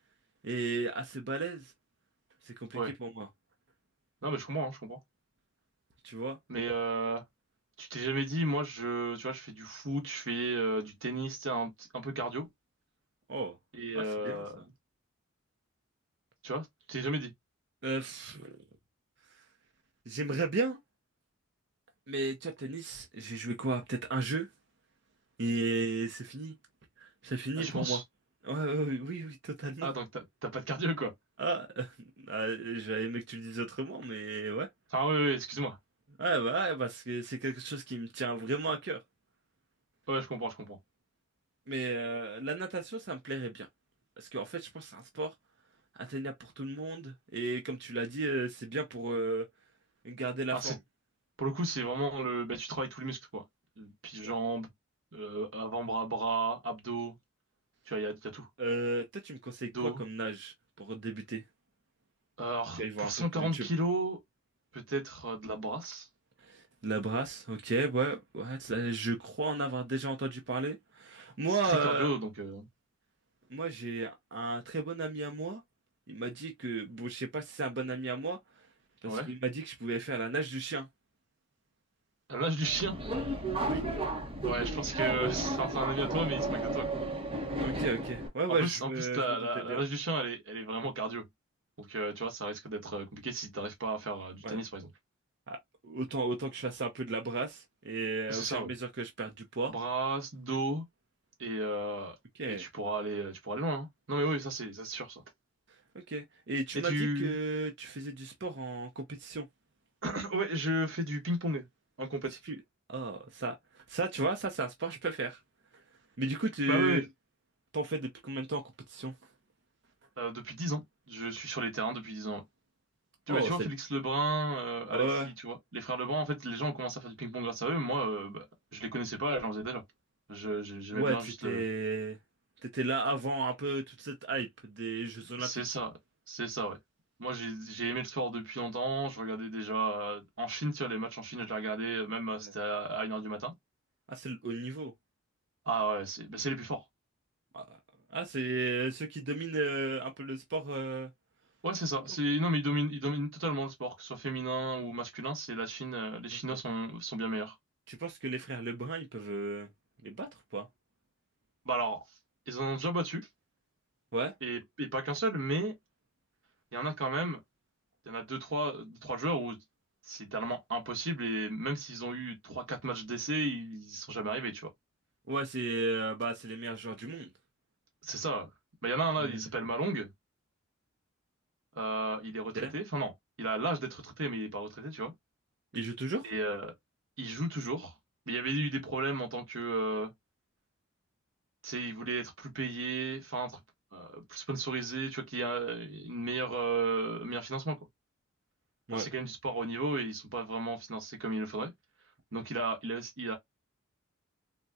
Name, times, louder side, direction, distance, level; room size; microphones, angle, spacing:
voice 1, 0.4-1.7 2.4-3.3 6.0-6.4 13.3-13.6 13.9-14.4 17.8-18.5 20.1-20.8 22.1-24.5 25.4-26.5 27.0-28.0 28.4-29.9 31.4-31.9 32.3-34.7 36.2-39.0 41.7-43.7 44.2-45.3 46.0-49.5 50.0-50.8 58.6-61.4 62.8-63.7 66.4-72.2 73.5-75.6 76.1-78.4 79.0-80.9 83.6-83.8 87.6-89.2 89.6-89.8 94.4-94.6 95.5-95.6 95.8-99.7 102.4-102.6 105.9-109.5 112.5-112.6 112.9-113.5 113.9-115.4 116.2-117.0 117.7-118.6 118.9-119.1 123.3-123.7 124.9-125.3 130.9-132.2 132.7-135.6 142.4-142.5 144.1-144.9 147.5-147.6 148.1-151.1 157.9-159.7 160.0-160.7 164.1-164.3 175.3-177.3 179.2-179.4 182.5-182.7 185.7-186.3 198.9-199.1, right 3 dB, 60° right, 0.7 m, -34 dB
voice 2, 4.2-5.0 6.5-7.2 7.8-12.5 13.7-14.6 16.4-17.3 27.6-28.0 29.8-31.1 34.9-35.8 40.1-40.8 50.5-50.8 51.4-53.4 53.8-54.7 55.1-57.2 57.9-58.5 59.7-60.0 62.4-64.2 64.7-66.1 71.6-72.7 79.0-79.3 82.3-83.0 84.4-86.9 88.6-91.3 91.8-94.9 98.3-98.7 99.7-100.8 101.4-102.2 102.5-105.2 106.7-107.3 110.0-111.7 112.0-112.4 116.7-117.0 120.2-122.4 123.3-128.4 128.7-129.8 130.3-131.7 135.4-135.9 136.3-136.8 137.2-143.5 145.7-146.8 151.6-157.5 161.6-162.0 162.5-163.3 164.4-165.7 166.7-167.4 168.1-169.6 170.1-174.7 178.0-178.5 178.8-180.1 181.8-183.1 183.4-185.1 186.2-186.7 187.2-187.9 188.3-190.1 191.6-193.6 193.9-197.8 198.9-201.7 202.3-203.3, right 2 dB, 85° right, 1.2 m, -34 dB
Subway metro underground, 82.6-88.3, right 2 dB, 25° right, 0.7 m, -33 dB
4.0 x 2.2 x 2.3 m
head